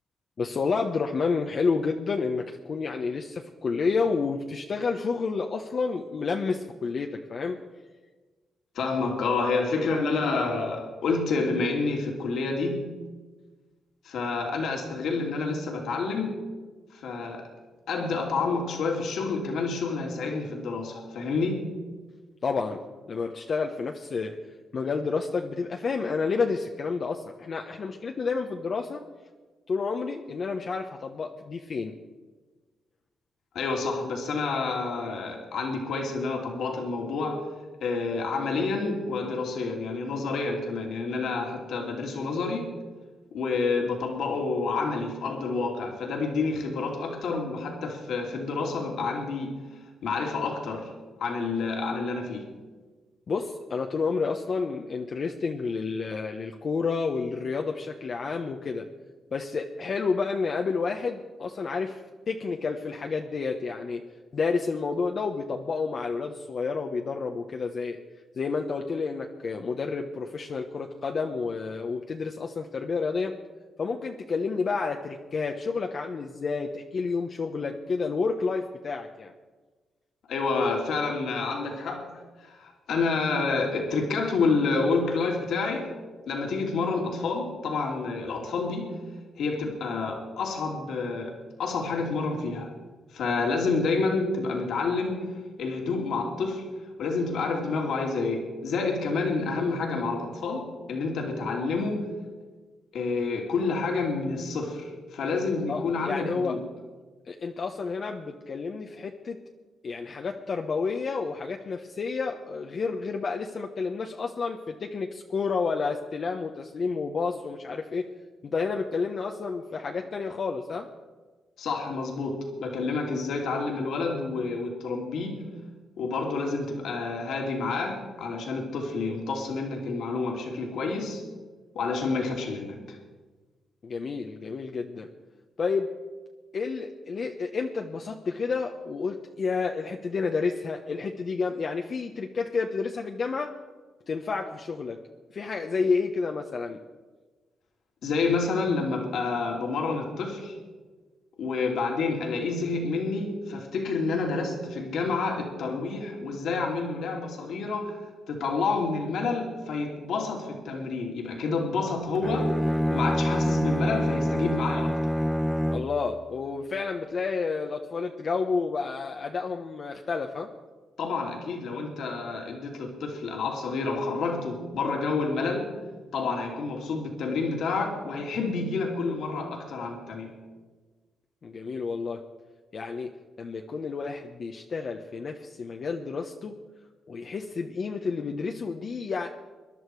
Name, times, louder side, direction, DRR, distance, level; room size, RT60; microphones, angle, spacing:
voice 1, 0.4-7.6 22.4-22.8 23.1-24.3 24.7-29.0 29.7-32.0 53.3-58.8 59.3-62.0 62.3-64.0 64.3-68.0 68.4-73.3 73.8-79.3 105.7-106.6 107.3-109.4 109.8-118.1 118.4-120.9 133.8-135.1 135.6-135.9 136.5-143.5 144.1-145.0 145.3-146.8 165.7-170.5 181.4-182.2 182.7-183.1 183.4-186.5 187.1-189.3, left 4 dB, 55° left, 2 dB, 1.1 m, -30 dB
voice 2, 8.7-12.9 14.0-16.4 16.9-17.4 17.9-21.6 33.5-37.5 37.8-42.7 43.3-49.6 50.0-50.9 51.2-52.5 80.3-82.1 82.4-85.9 86.3-88.9 89.4-91.3 91.6-92.7 93.1-95.2 95.6-102.0 102.9-106.6 121.6-125.4 126.0-131.2 131.7-133.0 148.0-150.6 151.4-158.0 158.3-162.5 162.9-165.1 171.0-175.7 176.1-180.3, left 4 dB, 80° left, 1 dB, 3.0 m, -29 dB
Bowed string instrument, 162.2-166.0, equal, ahead, 0.4 m, -26 dB
22.5 x 11.0 x 4.8 m, 1.3 s
cardioid pair, 70°, 0 cm